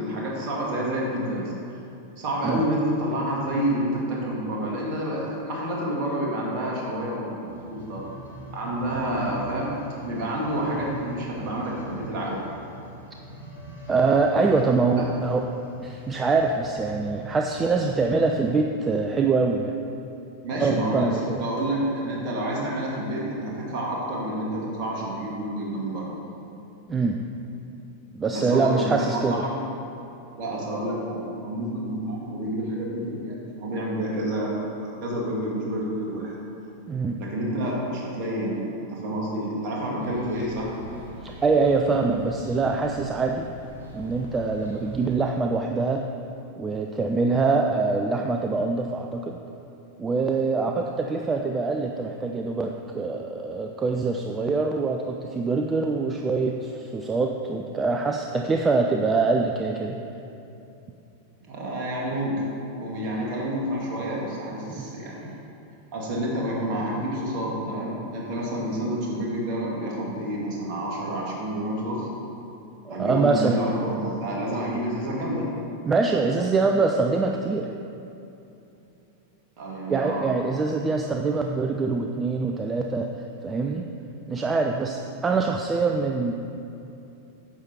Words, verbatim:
الحاجات الصعبة زيها زي البيتزا مثلًا، صعب أوي إن أنت تطلّعها زي اللي أنت بتاكله من برّه، لإن المحلات اللي برّه بيبقى عندها شواية مضبوطة، عندها فاهم، بيبقى عنده حاجات مش هتبقى عندك في البيت العادي. آه ايوه، طب ما هو ما هو مش عارف، بس يعني حاسس في ناس بتعملها في البيت آه، حلوه قوي يعني. ماشي، ما جرب هو أنا تعمل بس كده. باقول لك إن أنت لو عايز تعملها في البيت هتدفع أكتر من اللي أنت تدفعه عشان تجيب من برّه. امم بس آه، بس لا هو مش في حاسس كده. مطاعم، لأ أصل هاقول لك على حاجة، هو ممكن مطعم هو بيجيب الحاجات بالكميات عشان هو بيعمل بيها كذا كذا برجر مش برجر واحد، امم لكن أنت مش هتلاقي ال أنت فاهم قصدي؟ أنت عارف أنا باتكلم في إيه صح؟ ايوه ايوه فاهمك، بس لا حاسس عادي ان انت لما بتجيب اللحمه لوحدها وتعملها، آه، اللحمه هتبقى انضف اعتقد، واعتقد التكلفه هتبقى اقل. انت محتاج يا دوبك آه، كايزر صغير وهتحط فيه برجر وشويه صوصات وبتاع، حاسس التكلفه هتبقى اقل كده كده. آه يعني ممكن، ويعني كلام مقنع شوية بس حاسس يعني أصل اللي أنت ما ما هتجيب صوصات أنت فاهم؟ أنت مثلا ساندوتش البرجر ده بياخد إيه مثلا عشرة عشرين جرام صوص، اه هتجيبهم كلهم مثلا. لوحدهم لا لازم أجيب إزازة كاملة. ماشي، ما الازاز دي هفضل استخدمها كتير. أو يعني يعني يعني آه الازازه دي هستخدمها في برجر واتنين وتلاته، فاهمني؟ مش عارف، بس انا شخصيا من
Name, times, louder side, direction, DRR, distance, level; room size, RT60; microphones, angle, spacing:
voice 1, 0.0-1.5 2.2-8.0 8.5-9.7 10.0-12.4 20.4-26.1 28.3-28.8 29.3-29.6 30.4-34.5 34.8-36.4 37.2-40.7 61.5-62.5 62.7-65.3 65.9-72.1 72.9-75.5 79.6-80.3, right 1 dB, 40° right, -3 dB, 2.1 m, -29 dB
sound 1, 7.4-18.7 19.3-19.4, right 1 dB, 80° left, 1.5 m, -42 dB
voice 2, 13.9-15.5 15.8-19.7 20.5-21.4 26.9-27.2 28.1-29.4 36.9-37.2 41.2-43.4 43.9-46.1 46.6-49.4 50.0-60.0 64.7-64.8 72.9-73.6 75.9-77.7 79.9-83.1 83.4-83.9 84.3-86.3, right 4 dB, 20° right, 3 dB, 0.4 m, -24 dB
sound 2, 40.0-45.5, equal, 75° right, 1.9 m, -44 dB
9.7 x 6.7 x 4.3 m, 2.8 s
figure-of-eight pair, 90°, 0 cm